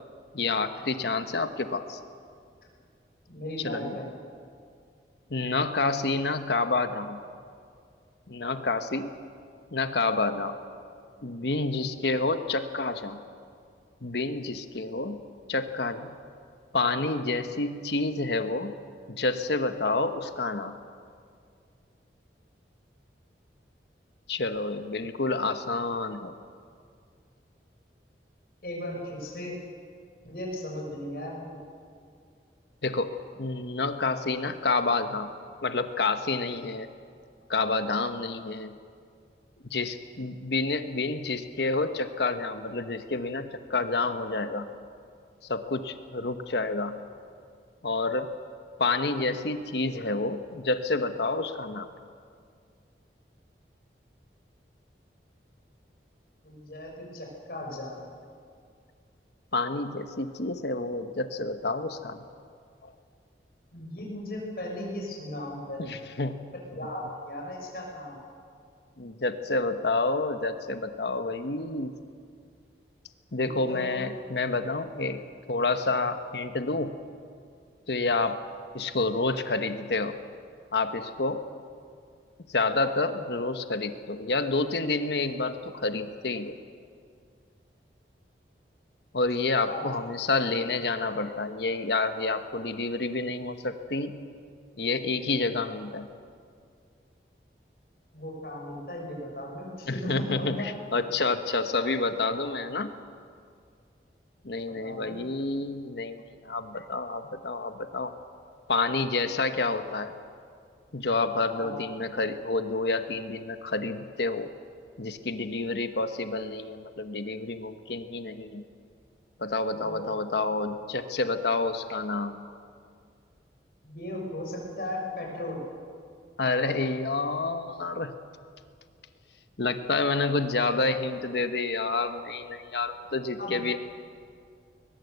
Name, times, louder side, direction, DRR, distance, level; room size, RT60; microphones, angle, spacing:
voice 1, 0.3-2.0 3.6-4.0 5.3-7.2 8.3-9.1 9.7-10.6 11.2-13.2 14.0-15.2 15.5-16.1 16.7-18.7 19.1-20.8 24.3-26.4 32.8-35.3 35.6-36.9 37.5-38.7 39.7-44.7 45.5-47.0 47.8-48.3 48.8-51.9 59.5-62.2 62.8-62.9 65.8-66.5 69.0-71.9 73.3-75.2 75.5-77.0 77.9-78.4 78.7-80.2 80.7-81.4 82.5-86.5 89.1-94.3 94.8-96.1 99.9-102.9 104.4-108.1 108.7-110.1 110.9-114.5 115.0-118.6 119.4-122.4 126.4-128.1 129.6-133.8, left 3 dB, 75° left, 9 dB, 1.1 m, -29 dB
voice 2, 3.3-4.1 28.6-29.6 30.2-31.6 56.4-58.0 63.7-66.0 66.7-68.2 73.3-74.0 78.5-78.7 89.6-89.9 98.1-100.7 104.7-105.2 111.5-111.7 119.7-120.1 123.8-125.6 133.4-133.6, left 1 dB, 55° left, -1 dB, 6.1 m, -36 dB
21.5 x 20.5 x 8.1 m, 2.2 s
head